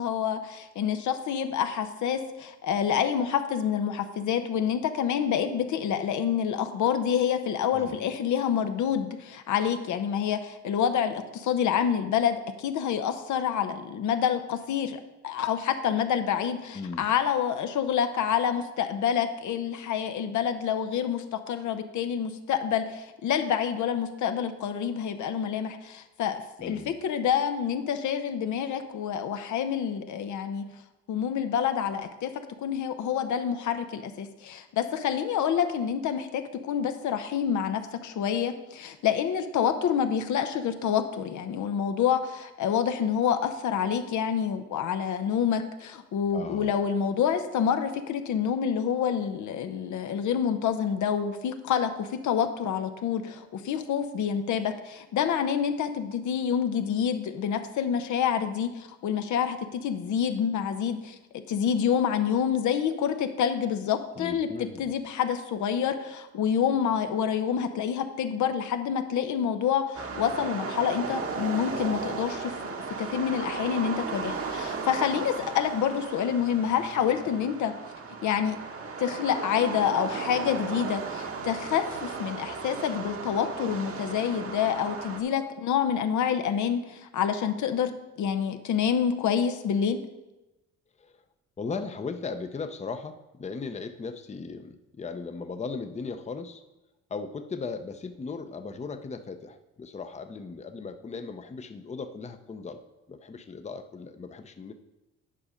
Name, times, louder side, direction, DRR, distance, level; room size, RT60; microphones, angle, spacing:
voice 1, 0.0-30.7 31.1-32.3 32.6-61.2 61.5-64.5 64.8-72.5 73.0-77.7 78.2-78.6 79.0-87.9 88.2-90.0, left 8 dB, 75° left, 7 dB, 0.9 m, -27 dB
voice 2, 16.7-17.1 26.6-26.9 46.3-46.7 64.2-64.9 77.2-77.4 91.0-91.2 91.6-96.6 97.1-102.8 103.1-104.7, left 4 dB, 20° left, 8 dB, 0.7 m, -37 dB
sound 1, 69.9-85.2, right 4 dB, 50° right, 1.2 m, -35 dB
10.0 x 5.4 x 5.0 m, 0.99 s
cardioid pair, 90°, 30 cm